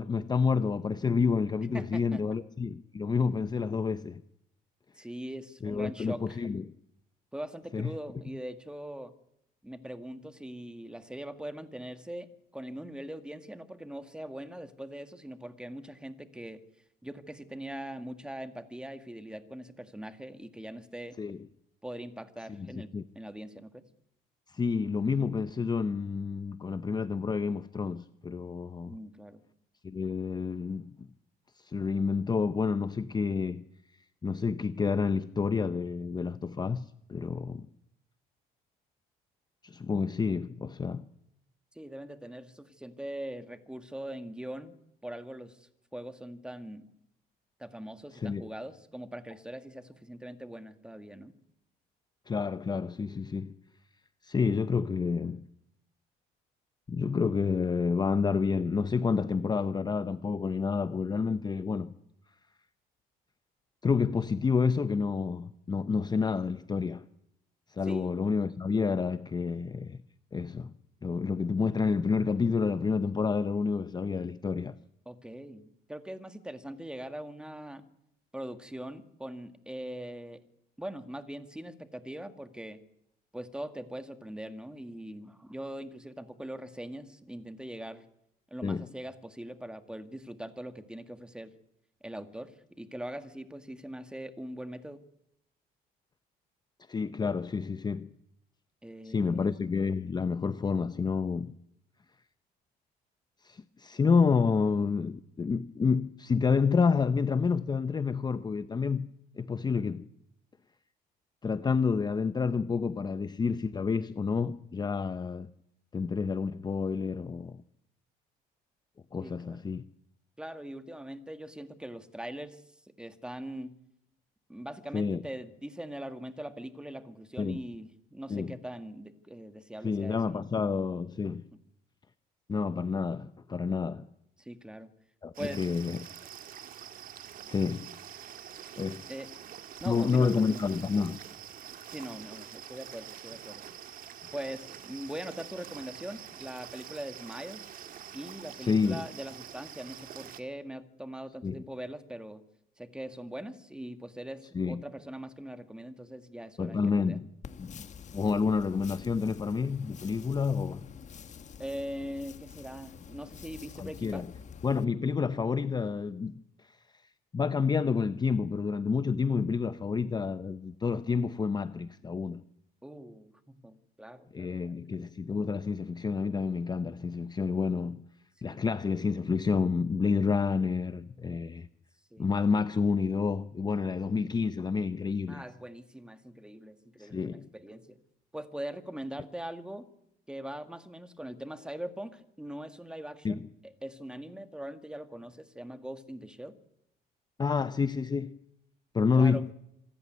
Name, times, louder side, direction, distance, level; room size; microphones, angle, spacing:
voice 1, 0.0-4.2 5.6-6.7 7.7-7.9 21.2-21.5 22.5-23.0 24.5-29.0 29.8-31.1 31.6-33.7 34.2-37.7 39.6-41.0 48.1-48.5 52.3-53.5 54.2-55.4 56.9-61.9 63.8-67.0 67.7-70.0 70.3-70.7 71.0-74.8 88.6-88.9 96.9-98.1 99.0-101.5 103.4-109.1 109.4-110.1 111.4-115.5 115.9-117.6 119.1-119.8 124.9-125.2 127.4-127.6 128.3-128.6 129.8-131.5 132.5-134.1 135.2-136.0 137.4-137.9 138.8-139.1 139.8-141.2 148.5-149.1 151.4-151.6 154.5-154.8 156.6-157.3 157.6-157.9 158.1-160.9 163.8-164.3 164.6-167.0 167.3-172.4 174.3-178.1 178.4-181.7 182.2-185.4 187.0-187.5 193.2-193.4 197.4-198.4 198.9-199.5, left 5 dB, 25° left, 0.8 m, -29 dB
voice 2, 1.7-2.2 5.0-6.4 7.3-9.1 9.6-16.6 17.0-21.2 21.8-22.9 23.2-23.8 28.9-29.4 41.8-44.8 45.0-46.8 47.6-51.3 67.8-68.2 75.1-77.8 78.3-80.4 80.8-82.8 83.3-88.0 88.5-91.5 92.0-95.0 98.8-99.5 119.2-119.6 120.4-122.6 123.0-123.8 124.5-130.4 134.4-134.9 135.4-135.7 139.1-139.3 139.8-140.6 141.9-143.6 144.3-147.6 148.1-152.4 152.8-157.2 161.6-164.3 172.8-174.8 178.4-178.6 182.1-182.3 185.3-188.0 188.3-189.9 190.3-196.6 199.2-199.5, right 1 dB, 5° right, 2.0 m, -42 dB
sound 1, 135.3-150.4, right 9 dB, 55° right, 2.1 m, -46 dB
sound 2, 157.4-164.8, left 7 dB, 45° left, 1.6 m, -48 dB
26.5 x 14.0 x 9.5 m
cardioid pair, 110°, 17 cm